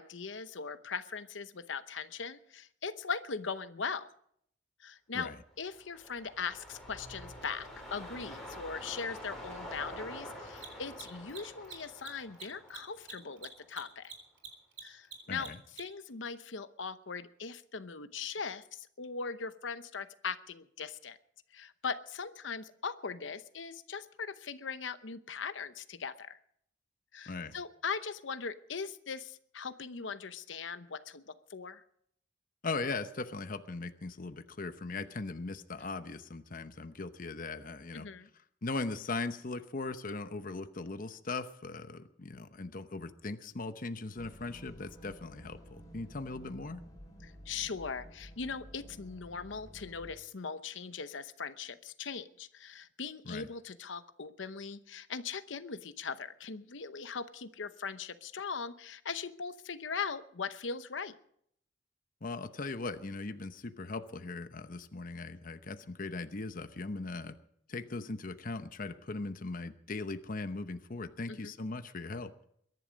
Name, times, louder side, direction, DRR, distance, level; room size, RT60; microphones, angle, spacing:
voice 1, 0.0-4.1 4.8-5.3 5.6-14.1 14.8-21.2 21.5-26.4 27.1-31.2 31.5-31.8 37.9-38.3 47.2-61.1 71.3-71.5, left 5 dB, 85° left, 11 dB, 0.8 m, -40 dB
sound 1, 5.5-14.0 14.3-14.4, equal, 5° left, 5.1 m, -47 dB
Mechanisms, 7.4-7.5 10.5-16.1, right 5 dB, 75° right, 3.7 m, -47 dB
voice 2, 32.6-38.1 38.6-46.8 53.2-53.5 62.2-67.4 67.7-72.3, left 3 dB, 45° left, 10 dB, 0.9 m, -39 dB
sound 2, 44.2-50.1, equal, 20° left, 4.5 m, -52 dB
22.5 x 11.0 x 5.2 m, 0.68 s
head